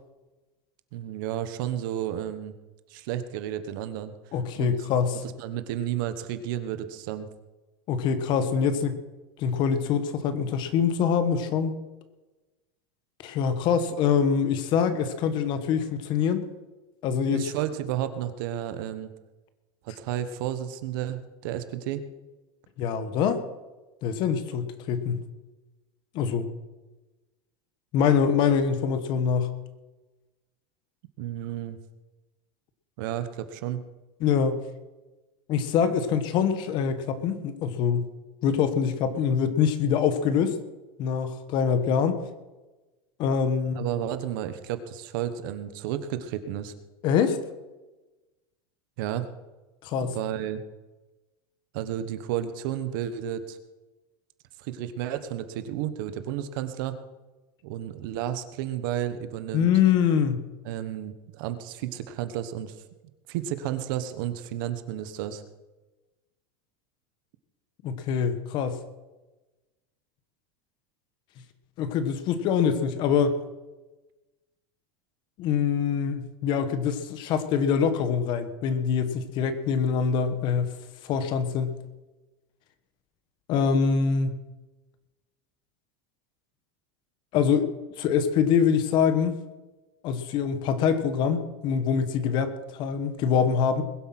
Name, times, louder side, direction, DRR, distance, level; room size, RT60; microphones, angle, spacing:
voice 1, 0.9-2.5 2.9-4.1 4.6-4.8 5.1-7.3 17.3-19.1 19.8-22.0 31.2-31.8 33.0-33.8 43.8-46.7 49.0-49.3 50.1-50.6 51.7-53.6 54.6-57.0 57.6-59.7 60.6-62.7 63.3-65.4, right 11 dB, 55° right, 11 dB, 1.3 m, -32 dB
voice 2, 4.3-5.2 7.9-9.0 9.4-11.7 13.2-16.5 17.0-17.4 22.8-23.4 24.0-25.2 26.1-26.5 27.9-29.5 34.2-34.6 35.5-38.1 38.4-40.6 41.0-42.2 43.2-43.9 47.0-47.4 49.8-50.1 59.5-60.4 67.8-68.8 71.8-73.4 75.4-80.7 81.0-81.8 83.5-84.4 87.3-87.6 88.0-89.4 90.0-93.8, left 7 dB, 35° left, 11 dB, 1.3 m, -24 dB
21.0 x 8.1 x 6.0 m, 1.1 s
supercardioid pair, 170°, 13 cm